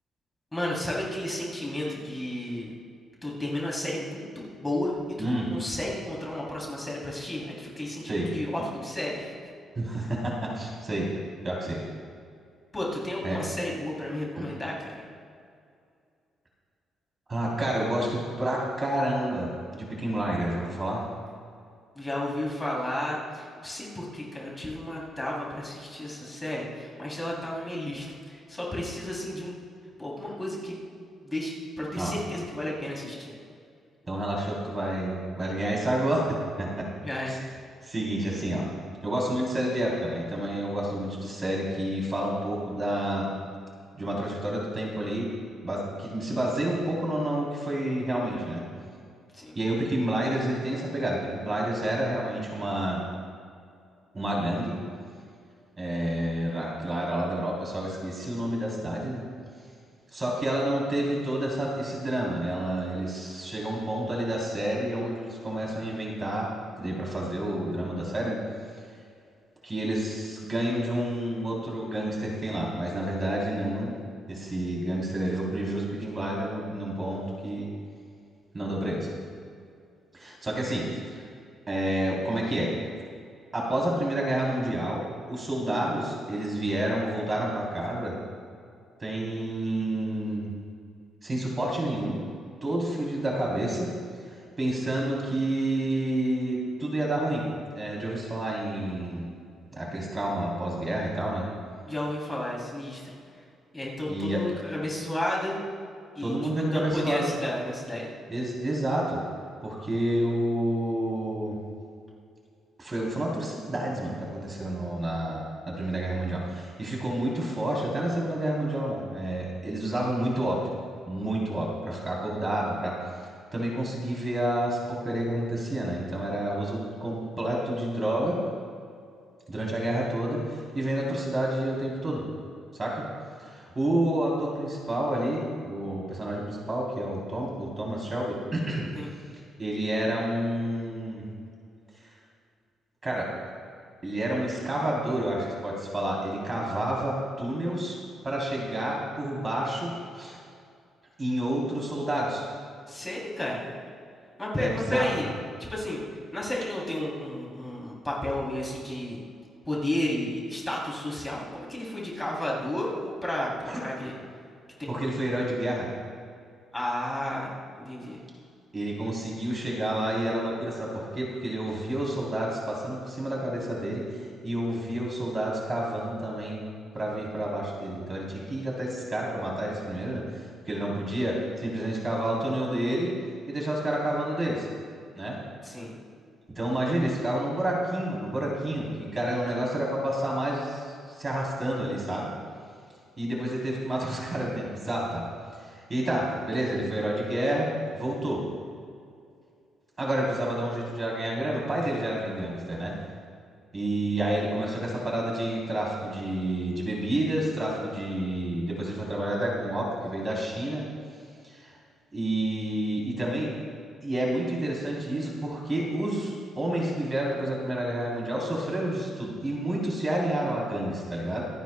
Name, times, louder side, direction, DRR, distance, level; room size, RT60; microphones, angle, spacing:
voice 1, 0.5-2.7 3.2-9.3 12.7-15.1 21.9-29.6 30.0-30.8 31.2-33.3 37.0-37.4 49.3-49.6 101.9-103.1 103.7-105.6 106.1-106.4 106.7-108.1 138.9-139.1 152.9-153.7 154.4-155.3 155.7-156.0 156.3-159.2 159.7-164.1 164.8-164.9 166.7-168.2 185.6-186.0, left 1 dB, 15° left, -4 dB, 3.1 m, -32 dB
voice 2, 5.2-5.5 8.1-8.3 9.8-11.1 11.4-11.8 13.2-13.4 14.4-14.5 17.3-21.0 30.2-30.3 32.0-32.1 34.1-36.9 37.3-37.4 37.8-38.6 39.0-43.3 43.9-45.3 45.6-48.7 49.6-53.0 54.1-54.8 55.8-59.2 60.1-66.5 66.8-68.4 69.6-74.0 74.3-77.7 78.5-79.1 80.1-81.2 81.7-82.7 83.5-85.0 85.3-88.1 89.0-90.5 91.2-92.2 92.6-93.9 94.6-97.4 97.7-99.2 99.7-101.5 104.1-104.4 106.2-107.3 108.3-109.2 109.6-111.6 112.8-115.4 115.7-120.7 121.1-123.0 123.5-128.4 129.5-132.2 132.7-133.1 133.4-138.9 139.6-141.2 143.0-143.3 144.0-148.0 148.2-149.9 150.2-150.4 151.2-152.5 154.6-155.1 163.7-164.1 164.9-165.9 168.7-176.6 176.9-183.1 183.5-184.7 185.2-185.4 186.6-192.3 193.2-195.2 195.6-198.4 200.0-202.9 203.7-210.9 211.4-211.7 212.1-213.5 214.0-221.5, right 1 dB, 30° right, -2 dB, 3.5 m, -29 dB
26.5 x 9.3 x 2.3 m, 2.4 s
cardioid pair, 90°, 0 cm